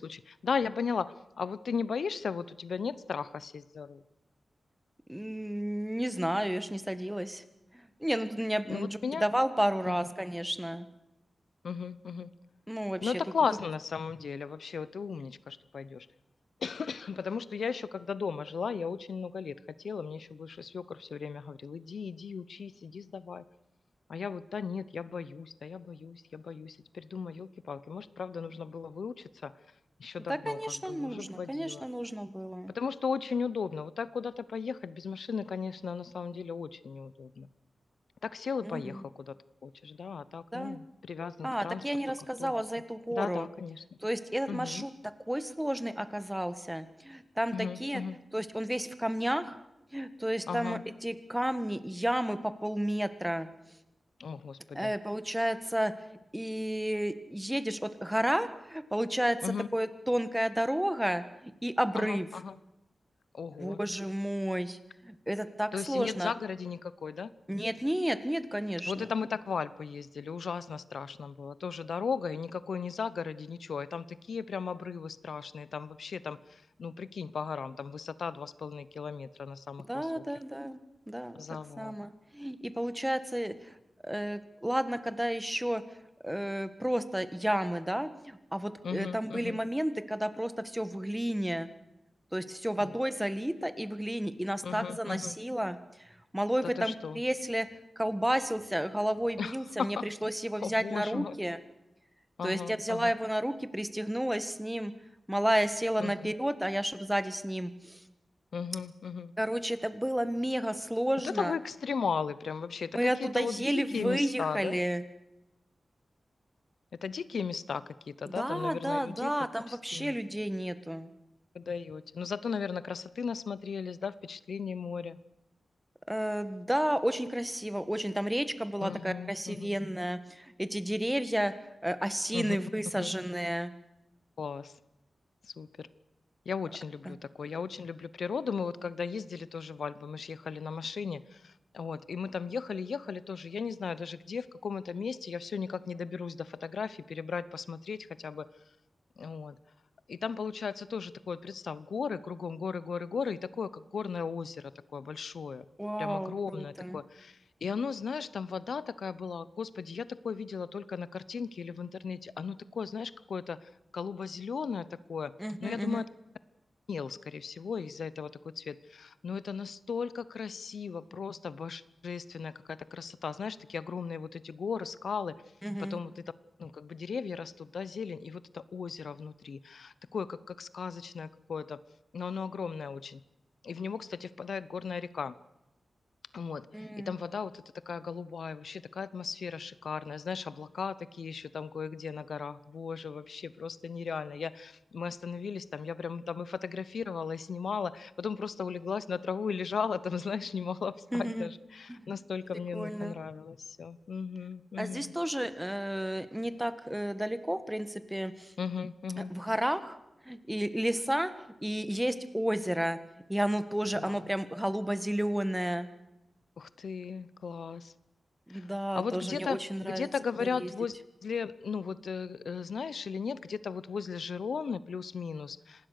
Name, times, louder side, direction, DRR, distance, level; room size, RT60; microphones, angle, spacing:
voice 1, 0.0-4.0 8.7-9.2 9.8-10.0 11.6-12.3 13.0-16.1 16.6-23.4 24.1-29.5 30.0-31.9 32.7-37.5 38.2-39.3 39.6-41.8 42.4-42.5 43.1-43.8 44.5-44.8 47.5-48.2 50.5-50.8 54.2-54.9 59.4-59.7 61.9-62.6 63.3-63.8 65.7-67.3 68.9-80.2 81.4-81.9 88.8-89.6 92.8-92.9 94.6-95.3 96.6-97.2 99.4-100.0 100.6-101.4 102.4-103.1 106.0-106.3 108.5-109.3 111.2-114.8 117.0-119.3 119.7-120.2 121.5-125.2 128.8-129.8 132.3-132.6 133.0-133.1 134.4-134.7 135.4-135.9 136.5-148.5 149.2-149.5 150.1-155.6 156.0-165.3 165.6-166.1 166.9-175.4 175.8-176.2 176.6-181.8 182.1-183.2 183.6-185.3 186.3-186.7 187.1-205.1 208.6-209.3 213.9-214.2 216.6-217.9 218.5-218.7 218.9-221.0 221.2-225.9, left 6 dB, 85° left, 16 dB, 0.8 m, -36 dB
voice 2, 5.1-7.4 7.7-10.9 12.7-13.2 30.3-32.7 38.6-39.0 40.5-40.8 41.4-43.5 44.0-44.9 45.3-48.0 48.3-49.6 49.9-53.5 54.7-55.9 56.3-62.3 63.6-64.8 65.0-66.3 67.5-69.1 79.9-81.4 81.8-83.8 84.0-85.8 86.2-91.7 92.3-95.8 96.3-97.7 98.0-101.6 102.4-104.9 105.3-108.0 109.4-111.5 112.9-115.0 118.3-121.1 126.1-131.5 131.8-133.7 137.0-137.1 155.8-157.0 165.4-166.0 175.6-176.0 186.7-187.1 201.1-201.5 201.9-202.1 202.7-203.2 204.8-208.5 209.3-210.0 210.2-211.3 211.6-213.0 213.3-215.9 218.5-220.1 220.4-220.7, equal, 5° right, 11 dB, 1.5 m, -32 dB
26.0 x 19.5 x 6.6 m, 0.89 s
wide cardioid pair, 110°, 0 cm